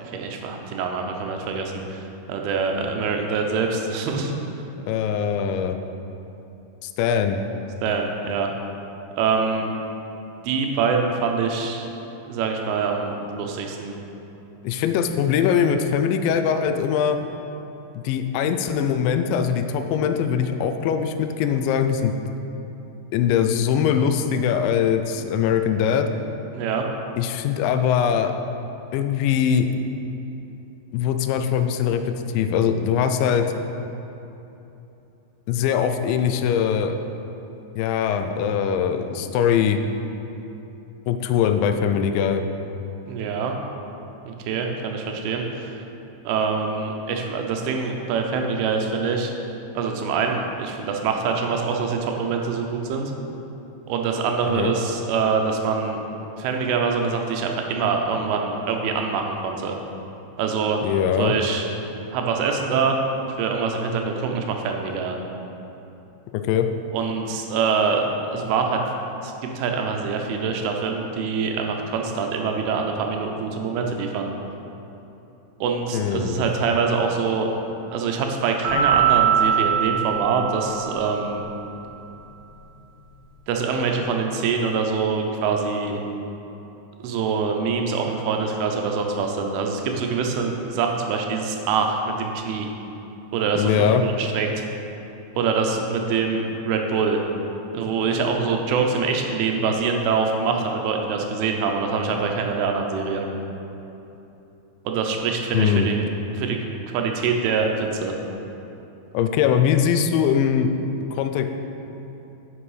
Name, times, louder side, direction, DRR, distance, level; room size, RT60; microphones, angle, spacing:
voice 1, 0.0-4.3 7.8-8.5 9.2-9.7 10.4-11.9 12.2-13.9 26.5-26.8 43.1-43.5 44.3-45.8 46.3-49.3 49.8-53.1 53.9-56.0 56.4-59.8 60.4-60.8 61.2-61.7 62.1-63.0 63.4-65.2 66.9-68.0 68.3-68.8 69.2-74.3 75.6-77.5 77.9-81.4 83.5-86.0 87.0-92.7 93.3-94.5 95.4-97.2 97.7-103.3 104.9-106.1 106.3-106.6 106.9-108.2, right 5 dB, 80° right, 3 dB, 2.6 m, -24 dB
voice 2, 4.9-5.8 6.8-7.4 14.6-17.2 17.9-22.1 23.1-26.1 27.2-28.3 28.9-29.7 30.9-33.5 35.5-37.0 37.8-39.8 41.1-42.4 54.5-54.7 60.8-61.3 66.3-66.7 75.9-76.4 93.6-94.1 105.5-105.9 109.1-110.7 111.1-111.5, left 8 dB, 85° left, 7 dB, 2.0 m, -21 dB
sound 1, 78.6-81.4, right 9 dB, 65° right, 2.4 m, -22 dB
8.7 x 5.4 x 4.9 m, 3.0 s
omnidirectional pair, 4.5 m